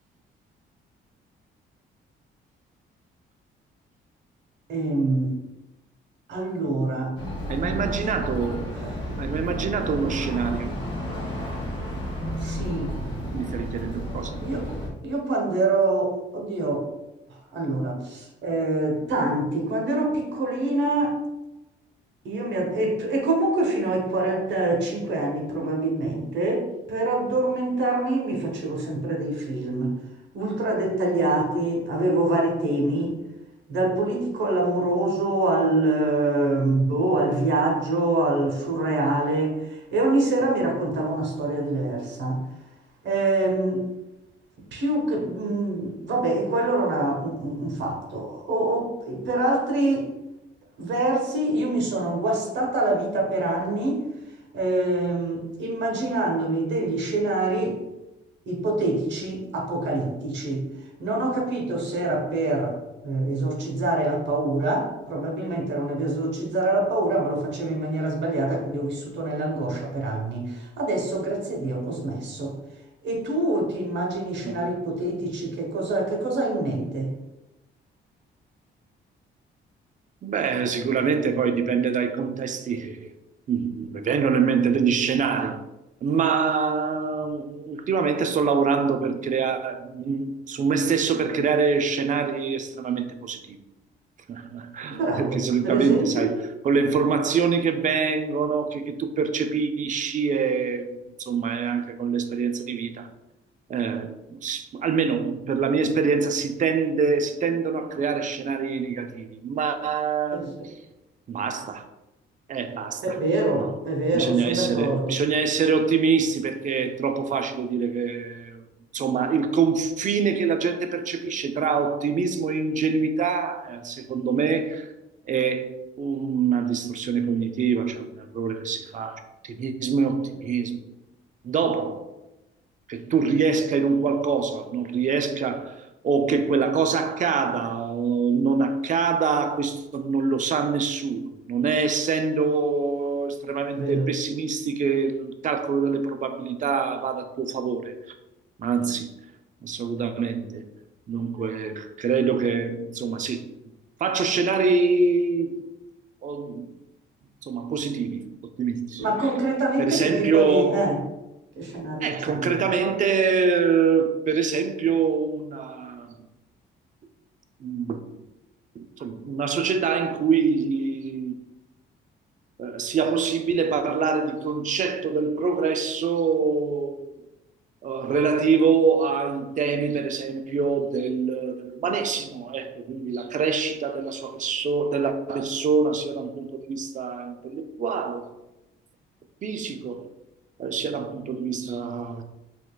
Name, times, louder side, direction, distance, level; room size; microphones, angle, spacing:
voice 1, 4.7-5.4 6.3-7.1 8.7-9.1 12.4-12.9 14.4-14.7 15.0-16.9 17.5-21.2 22.2-30.0 30.3-33.2 33.7-42.4 43.0-43.8 44.7-50.1 50.8-54.0 54.5-57.8 58.5-60.7 61.0-62.8 63.0-72.6 73.0-77.1 94.9-96.3 110.3-110.7 113.0-115.2 143.7-144.1 151.3-151.5 159.0-160.9 161.6-162.6, right 2 dB, 65° right, 1.0 m, -25 dB
sound 1, 7.2-14.9, equal, 25° left, 1.2 m, -32 dB
voice 2, 7.5-8.7 9.2-10.7 13.3-14.4 74.4-74.7 80.2-83.1 83.5-85.6 86.0-93.6 94.3-103.1 103.7-110.7 111.3-111.9 112.5-113.2 113.5-113.7 114.1-118.6 118.9-124.9 125.3-130.8 131.4-132.1 132.9-148.1 148.6-149.1 149.6-150.6 151.1-153.5 154.0-155.6 156.2-156.7 157.4-159.0 159.8-160.9 162.0-166.1 167.6-168.0 168.8-171.4 172.6-177.1 177.8-188.3 189.4-190.1 190.6-192.2, right 5 dB, 40° right, 0.4 m, -25 dB
3.6 x 2.9 x 2.2 m
cardioid pair, 90°, 20 cm